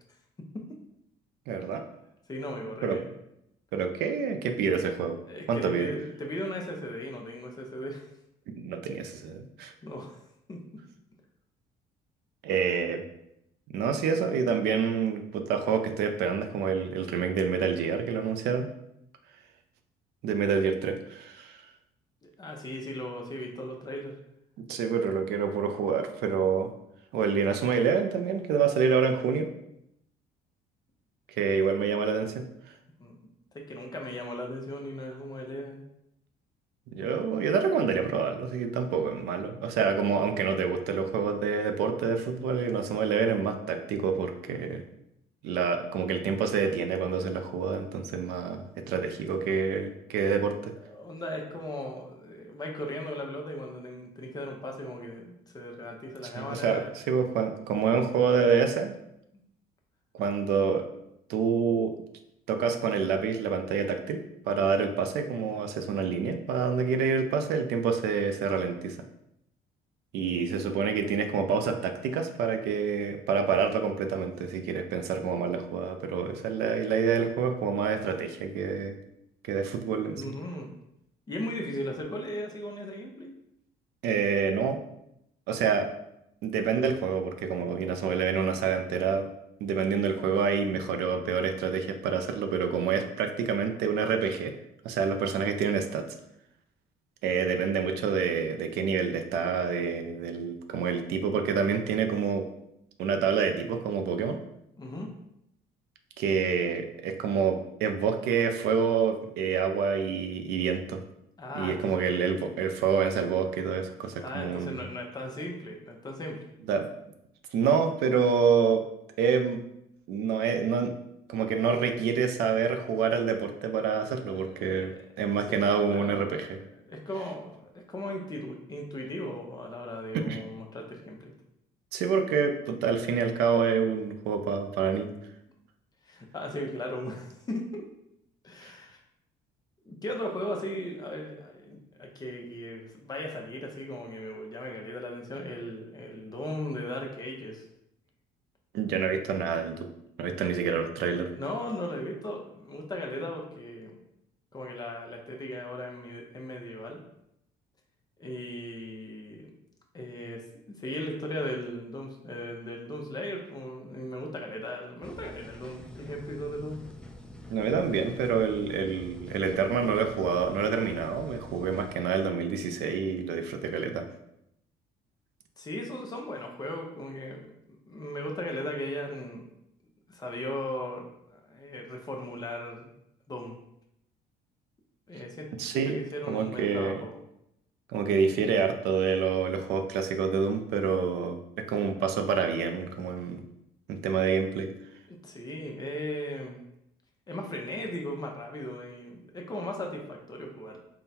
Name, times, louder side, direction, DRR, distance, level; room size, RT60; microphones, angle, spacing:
voice 1, 1.5-1.8 2.8-3.0 3.7-5.2 5.5-5.9 8.5-9.7 12.4-13.0 13.7-18.7 20.2-21.6 24.7-26.7 27.1-29.5 31.3-32.5 36.9-44.8 45.4-50.7 56.3-58.9 60.1-60.8 61.3-61.9 62.5-64.2 64.5-69.0 70.1-79.0 79.4-80.2 84.0-84.8 85.5-85.9 86.4-89.3 89.6-94.5 94.8-96.1 97.2-102.4 103.0-104.4 106.2-111.0 111.5-114.8 116.7-116.9 117.5-118.8 119.2-119.6 120.1-120.9 121.3-126.6 130.1-130.4 131.9-135.1 138.6-138.7 148.7-149.9 150.2-151.3 167.5-174.1 185.6-186.0 186.3-187.0 187.9-193.4 193.9-194.7, right 6 dB, 80° right, 6 dB, 0.5 m, -27 dB
voice 2, 2.3-3.1 5.3-8.1 9.8-10.2 10.5-10.6 22.2-24.1 24.9-25.0 33.0-33.2 33.5-35.8 50.9-56.9 80.1-80.7 81.3-83.3 104.8-105.1 111.4-112.2 114.2-116.5 124.3-125.0 125.5-126.1 126.7-131.3 136.0-137.9 138.4-139.0 139.9-147.7 151.3-154.0 154.5-157.0 158.2-159.5 159.9-166.9 175.6-177.5 177.9-179.5 180.1-182.9 183.3-183.6 185.1-187.1 195.1-196.6 197.3-200.8, left 1 dB, 25° left, 1 dB, 0.7 m, -37 dB
sound 1, 165.0-171.9, left 1 dB, 5° left, 0.3 m, -46 dB
3.7 x 2.2 x 4.1 m, 0.79 s
cardioid pair, 110°, 17 cm